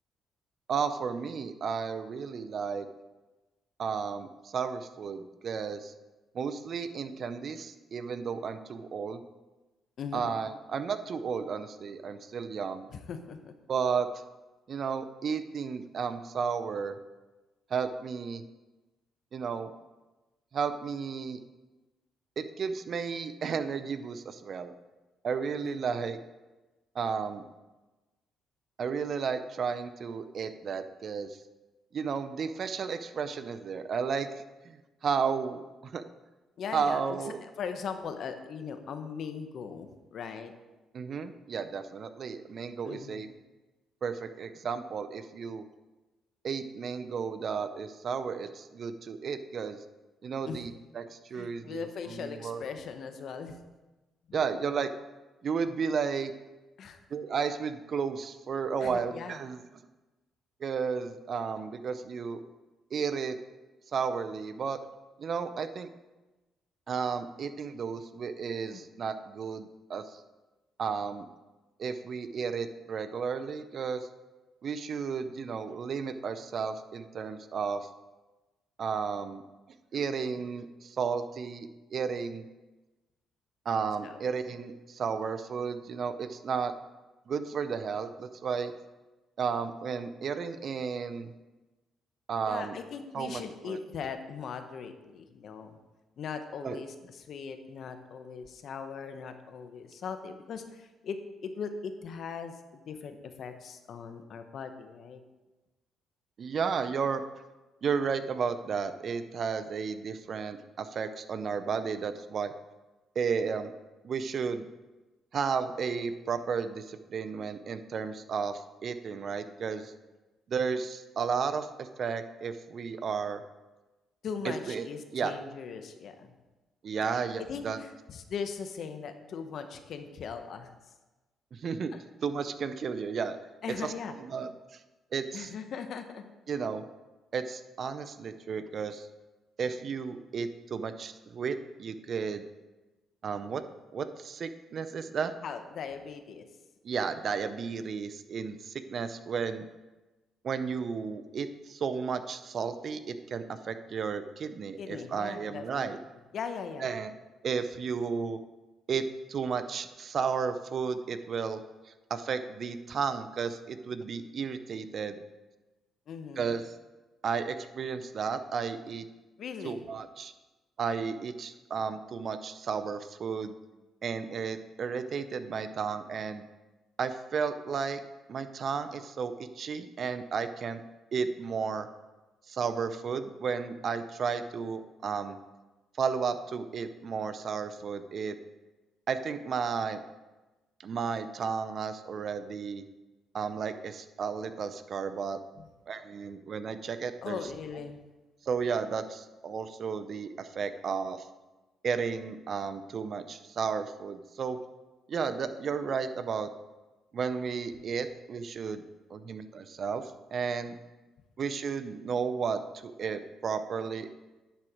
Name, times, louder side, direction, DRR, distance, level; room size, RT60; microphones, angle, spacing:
voice 1, 0.7-2.9 3.8-5.9 6.3-9.2 10.1-12.9 13.7-14.1 14.7-17.0 17.7-18.4 19.3-19.7 20.5-21.4 22.4-24.7 25.2-26.2 26.9-27.4 28.8-31.4 31.9-34.8 35.0-36.0 36.7-37.4 40.9-43.3 44.0-45.6 46.4-49.8 50.2-51.9 52.2-52.6 54.3-54.9 55.4-56.3 57.1-59.6 60.6-62.4 62.9-63.4 63.9-64.8 65.2-65.9 66.9-70.2 70.8-71.3 71.8-74.1 74.6-77.9 78.8-79.4 79.9-82.4 83.7-86.7 87.3-88.7 89.4-91.3 92.3-92.8 93.1-93.8 96.6-96.8 106.4-107.2 107.8-112.5 113.2-113.7 114.0-114.7 115.3-119.9 120.5-123.4 124.4-124.9 125.1-125.4 126.8-127.8 131.5-131.9 132.2-133.4 133.8-133.9 134.2-134.8 135.1-135.5 136.5-136.8 137.3-139.1 139.6-142.5 143.2-143.6 143.9-145.3 146.8-149.6 150.4-156.0 156.8-157.1 157.4-158.4 158.9-161.6 162.1-165.2 166.4-166.7 167.2-169.0 169.6-170.3 170.8-173.5 174.0-176.4 177.0-178.0 178.3-180.8 181.1-181.9 182.5-185.4 186.0-188.4 189.1-190.0 190.8-192.8 193.3-195.4 195.9-197.4 198.4-201.3 201.8-204.6 205.1-206.5 207.1-208.8 209.1-210.8 211.4-214.1, right 6 dB, 55° right, 11 dB, 0.6 m, -33 dB
voice 2, 10.0-10.3 12.9-13.5 25.6-25.8 36.6-40.5 42.8-43.2 50.5-50.6 51.3-53.6 54.3-54.4 56.8-57.0 58.8-59.4 68.6-68.9 84.0-84.2 92.4-95.7 96.2-101.2 101.4-105.2 124.2-126.3 127.4-130.7 131.9-132.0 133.6-134.1 135.3-136.3 145.4-146.5 154.8-156.0 156.3-156.9 166.1-166.6 169.4-169.9 195.6-195.7 197.2-198.0, left 6 dB, 65° left, 8 dB, 0.8 m, -39 dB
10.5 x 4.5 x 5.0 m, 1.1 s
cardioid pair, 75°, 0 cm